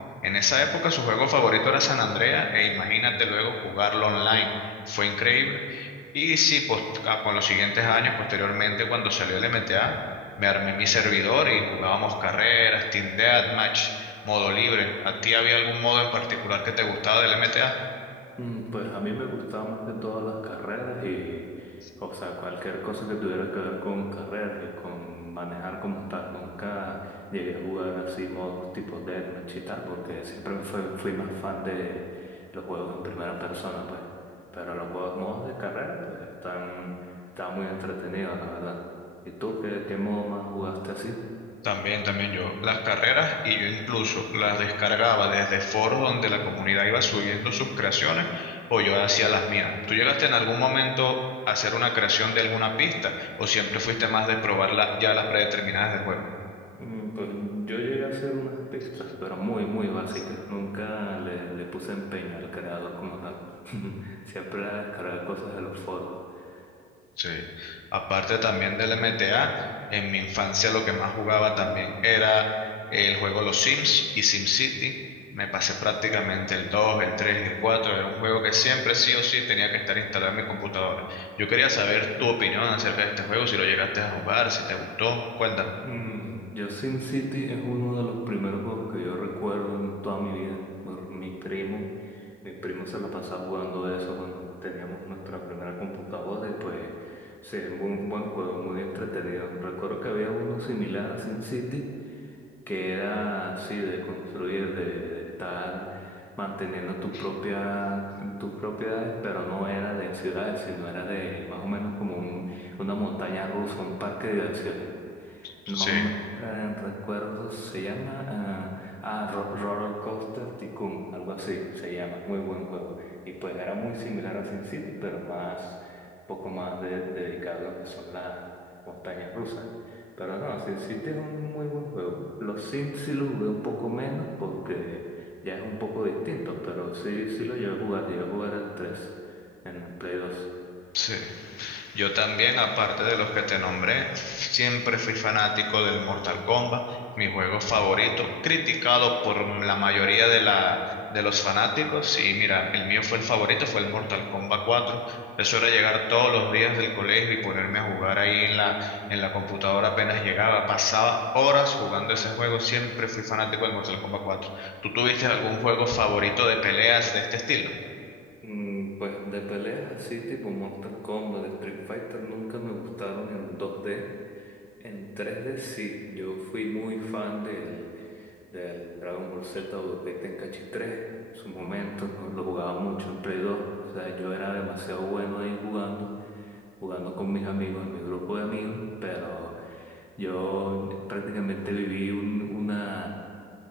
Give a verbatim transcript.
En esa época su juego favorito era San Andreas e imagínate luego jugarlo online, fue increíble. Y sí, pues, con los siguientes años, posteriormente cuando salió el M T A, me armé mi servidor y jugábamos carreras, Team Deathmatch, modo libre. ¿A ti había algún modo en particular que te gustaba del M T A? Mm, Pues a mí me gustaban más que todas las carreras y, o sea, cualquier cosa que tuviera que ver con carreras y con manejar como tal. Nunca llegué a jugar así modos tipo Deathmatch y tal, porque siempre fui, fui más fan de los juegos en primera persona, pues. Pero los juegos modos de carrera pues, están, están muy entretenidos, la verdad. ¿Y tú qué, qué modo más jugaste así? También, también yo. Las carreras, y yo incluso las descargaba desde foros donde la comunidad iba subiendo sus creaciones, o yo hacía las mías. ¿Tú llegaste en algún momento a hacer una creación de alguna pista, o siempre fuiste más de probar la- ya las predeterminadas del juego? Mm, Pues yo llegué a hacer unas pistas, pero muy, muy básicas. Nunca le, le puse empeño al creador como tal. Siempre era descargar cosas de los foros. Sí, aparte también del M T A, en mi infancia lo que más jugaba también era el juego Los Sims y SimCity. Me pasé prácticamente el dos, el tres y el cuatro. Era un juego que siempre sí o sí tenía que estar instalado en mi computadora. Yo quería saber tu opinión acerca de este juego, si lo llegaste a jugar, si te gustó, cuéntame. Mm, Yo SimCity es uno de los primeros juegos que yo recuerdo en toda mi vida. Por mi primo, mi primo se la pasaba jugando eso cuando teníamos nuestra primera computadora y pues sí, muy, un buen juego, muy entretenido. Recuerdo que había uno similar a SimCity que era así de construir, de, de estar manteniendo tu propia, tus propiedades, pero no era de ciudades, sino era de más o menos como un- una montaña rusa, un parque de diversiones. No Sí, me recuerdo, se llama ah, ah, Ro- Roller Coaster Tycoon, algo así se llama, muy buen juego. Y pues era muy similar a SimCity, pero más, un poco más de- dedicado a lo que son las montañas rusas. Pero no, SimCity es un muy buen juego. Los Sims sí lo jugué un poco menos porque ya es un poco distinto, pero sí, sí lo llevo a jugar, llevo a jugar el tres en el Play dos. sí. Yo también, aparte de los que te nombré, siempre fui fanático del Mortal Kombat, mi juego favorito, criticado por la mayoría de, la, de los fanáticos. Y mira, el mío fue el favorito, fue el Mortal Kombat cuatro. Eso era llegar todos los días del colegio y ponerme a jugar ahí en la, en la computadora apenas llegaba. Pasaba horas jugando ese juego, siempre fui fanático del Mortal Kombat cuatro. ¿Tú tuviste algún juego favorito de peleas de este estilo? Mm, Pues de peleas así tipo Mortal Kombat, de Street Fighter nunca me gustaron en dos D. En tres D sí, yo fui muy fan del, del Dragon Ball Z o de Tenkaichi tres en su momento, ¿no? Lo jugaba mucho en Play dos, o sea, yo era demasiado bueno ahí jugando, jugando con mis amigos, en mi grupo de amigos, pero yo prácticamente viví un- una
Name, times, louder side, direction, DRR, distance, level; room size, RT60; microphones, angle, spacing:
voice 1, 0.2-9.9 10.4-17.8 21.8-21.9 41.6-51.2 51.5-56.3 67.2-74.9 75.3-85.7 107.1-107.2 115.4-116.1 140.9-167.7, left 6 dB, 65° left, 6 dB, 0.6 m, -24 dB
voice 2, 18.4-34.0 34.5-38.8 39.4-41.2 56.8-66.7 85.8-102.4 102.7-114.9 115.2-128.5 128.9-140.5 168.4-174.1 174.4-193.1, equal, 10° left, -1 dB, 0.9 m, -33 dB
9.9 x 3.6 x 4.3 m, 2.4 s
cardioid pair, 110°, 17 cm